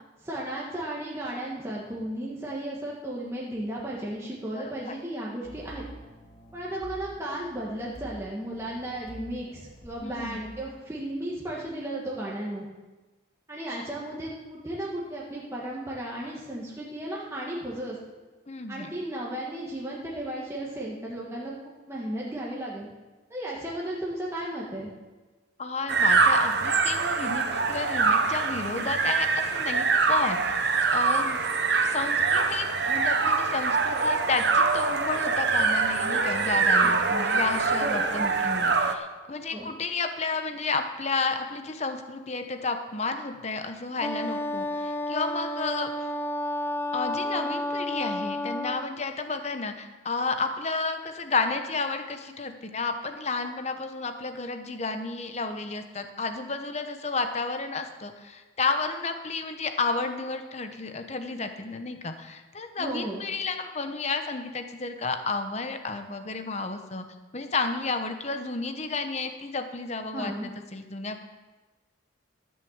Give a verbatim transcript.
सणाचा आणि गाण्यांचा दोन्हींचाही असा तोलमेल दिला पाहिजे आणि शिकवलं पाहिजे की या गोष्टी आहेत. पण आता बघा ना, काल बदलत चाललाय. मुलांना रिमिक्स किंवा बँड किंवा फिल्मी स्पर्श दिला जातो गाण्यांना आणि याच्यामध्ये कुठे ना कुठे आपली परंपरा आणि संस्कृती याला हानी पोचत असते हं, आणि हं. ती नव्याने जिवंत ठेवायची असेल तर लोकांना खूप मेहनत घ्यावी लागेल. तर याच्याबद्दल तुमचं काय मत आहे? अ, माझं अगदीच काही रिमिक्स किंवा रिमिक्सच्या विरोधात आहे असं नाही. पण अ, संस्कृती म्हणजे आपली जी संस्कृती आहे त्याची तोडमोड होता कामा नये नाही का गाण्यांनी किंवा अशा वर्तणुकीमुळे. म्हणजे हो. कुठेही आपल्या म्हणजे आपल्या आपली जी संस्कृती आहे त्याचा अपमान होत आहे असं व्हायला नको. किंवा मग अ, अ, जी नवीन पिढी आहे त्यांना म्हणजे आता बघा ना, अ, आपलं कसं गाण्याची आवड कशी ठरते ना, आपण लहानपणापासून आपल्या घरात जी गाणी लावलेली असतात, आजूबाजूला जसं वातावरण असतं, त्यावरून आपली म्हणजे आवड-निवड ठरली ठरली जाते ना, नाही का? तर हो, नवीन हो. पिढीला म्हणूया संगीताची जर का आवड अ, वगैरे व्हावंसं, म्हणजे चांगली आवड किंवा जुनी जी गाणी आहेत ती जपली जावं हां. वाटत असेल जुन्या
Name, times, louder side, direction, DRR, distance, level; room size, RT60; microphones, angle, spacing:
voice 1, 0.2-5.8 6.5-12.7 13.5-18.0 18.7-22.9 23.3-24.9 37.8-38.3 39.5-39.7 62.8-63.2 70.1-70.5, right 1 dB, 15° right, -5 dB, 1.5 m, -34 dB
voice 2, 4.6-4.9 10.0-10.5 18.5-18.9 25.6-31.4 31.8-45.9 46.9-67.0 67.3-71.2, left 3 dB, 35° left, 7 dB, 0.9 m, -32 dB
sound 1, 5.4-10.5, equal, 55° left, 2.9 m, -48 dB
sound 2, 25.9-38.9, right 4 dB, 60° right, 0.8 m, -24 dB
Wind instrument woodwind instrument, 44.0-48.9, left 1 dB, 10° left, 0.5 m, -31 dB
14.0 x 6.4 x 7.2 m, 1.2 s
head